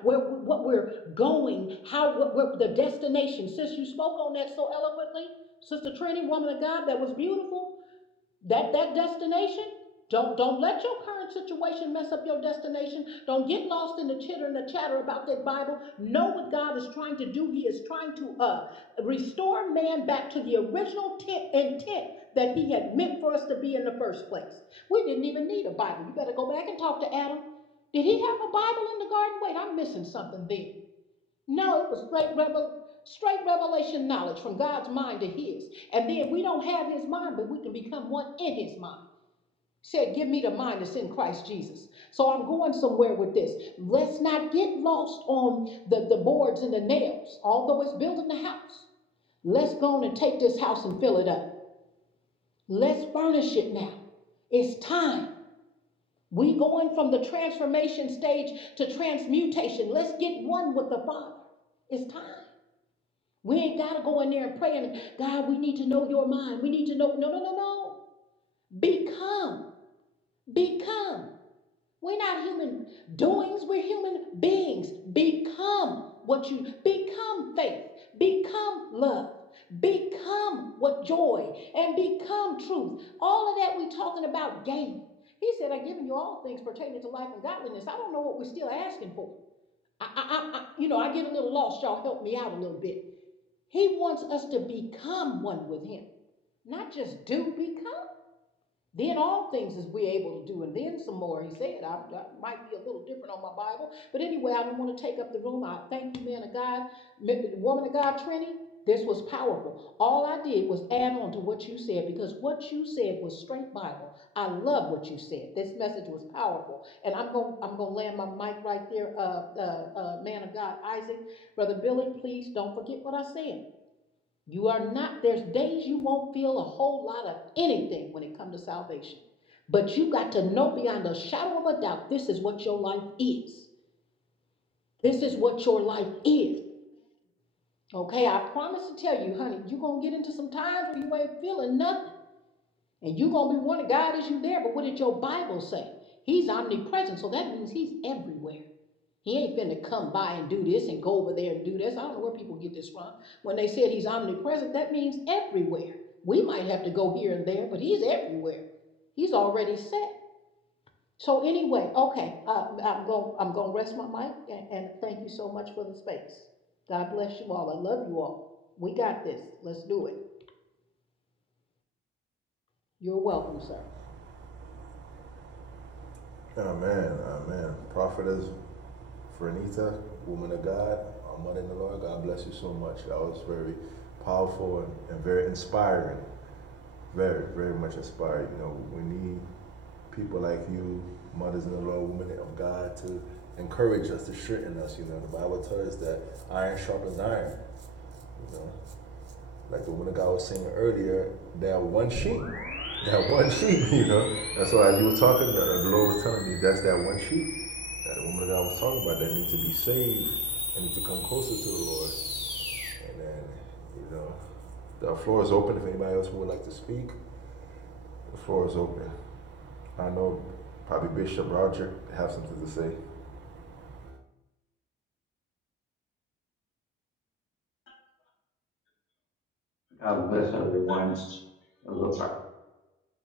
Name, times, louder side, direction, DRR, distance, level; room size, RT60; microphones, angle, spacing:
voice 1, 0.0-5.3 5.7-7.6 8.4-9.7 10.1-22.0 22.3-24.4 24.7-27.4 27.9-30.7 31.5-31.8 32.1-32.6 33.1-39.0 39.8-41.7 41.9-48.8 49.4-51.4 52.7-54.0 54.5-55.2 56.3-61.3 61.9-62.4 63.4-67.9 68.7-69.6 70.5-71.3 72.0-72.8 73.1-76.0 76.2-77.8 78.1-79.3 79.7-85.0 85.4-89.3 90.0-92.9 93.7-96.0 96.7-98.1 98.9-106.8 107.2-108.6 108.9-109.7 110.0-114.1 114.4-123.6 124.5-129.1 129.7-133.6 135.0-136.5 137.9-142.0 143.0-145.9 146.3-148.6 149.3-155.9 156.2-158.6 159.2-160.1 161.2-166.2 166.9-168.3 168.8-170.1 173.0-173.8, left 4 dB, 30° left, 7 dB, 0.4 m, -29 dB
voice 2, 173.9-224.2, right 5 dB, 65° right, 6 dB, 0.5 m, -30 dB
sound 1, 202.1-212.9, left 3 dB, 60° left, 1.0 m, -33 dB
voice 3, 230.0-231.4 231.8-232.3, left 2 dB, 85° left, 0 dB, 0.8 m, -28 dB
3.0 x 2.6 x 2.7 m, 0.98 s
cardioid pair, 90°, 20 cm